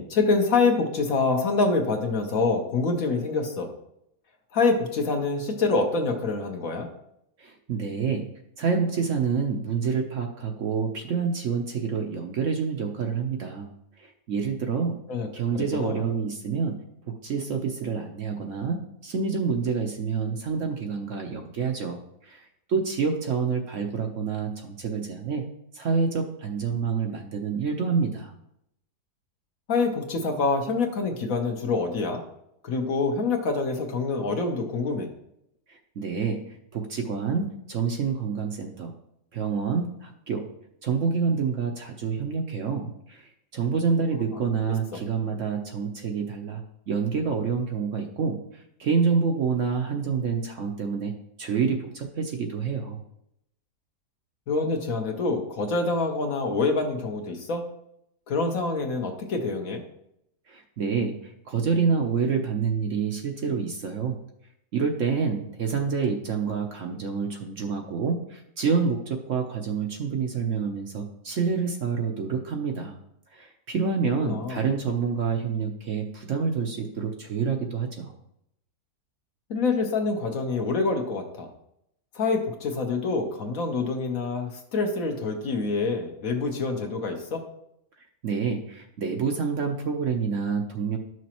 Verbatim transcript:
최근 사회복지사 상담을 받으면서 궁금증이 생겼어. 사회복지사는 실제로 어떤 역할을 하는 거야? 네, 사회복지사는 문제를 파악하고 필요한 지원 체계로 연결해주는 역할을 합니다. 예를 들어, 그런 경제적 역할이구나. 어려움이 있으면 복지 서비스를 안내하거나 심리적 문제가 있으면 상담 기관과 연계하죠. 또 지역 자원을 발굴하거나 정책을 제안해 사회적 안전망을 만드는 일도 합니다. 사회복지사가 협력하는 기관은 주로 어디야? 그리고 협력 과정에서 겪는 어려움도 궁금해. 네, 복지관, 정신건강센터, 병원, 학교, 정보기관 등과 자주 협력해요. 정보 전달이 아, 늦거나 알겠어. 기관마다 정책이 달라 연계가 어려운 경우가 있고, 개인정보 보호나 한정된 자원 때문에 조율이 복잡해지기도 해요. 조언을 제안해도 거절당하거나 오해받는 경우도 있어? 그런 상황에는 어떻게 대응해? 네, 거절이나 오해를 받는 일이 실제로 있어요. 이럴 땐 대상자의 입장과 감정을 존중하고 지원 목적과 과정을 충분히 설명하면서 신뢰를 쌓으려 노력합니다. 필요하면 그렇구나. 다른 전문가와 협력해 부담을 덜 수 있도록 조율하기도 하죠. 신뢰를 쌓는 과정이 오래 걸릴 것 같아. 사회복지사들도 감정 노동이나 스트레스를 덜기 위해 내부 지원 제도가 있어? 네, 내부 상담 프로그램이나 동료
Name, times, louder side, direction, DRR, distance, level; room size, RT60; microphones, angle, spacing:
voice 1, 0.0-3.7 4.5-6.9 15.1-15.3 15.5-16.0 29.7-32.2 32.6-35.1 54.5-57.6 58.3-59.8 74.2-74.6 79.5-81.5 82.1-87.4, left 3 dB, 60° left, 4 dB, 1.3 m, -26 dB
voice 2, 7.4-8.3 8.6-13.7 14.0-15.0 15.3-16.8 17.1-25.4 25.7-28.3 35.7-38.9 39.3-40.5 40.8-51.1 51.4-53.0 60.5-64.2 64.7-73.0 73.3-78.1 88.0-91.0, right 5 dB, 60° right, 3 dB, 1.0 m, -28 dB
11.5 x 6.1 x 2.9 m, 0.77 s
omnidirectional pair, 1.8 m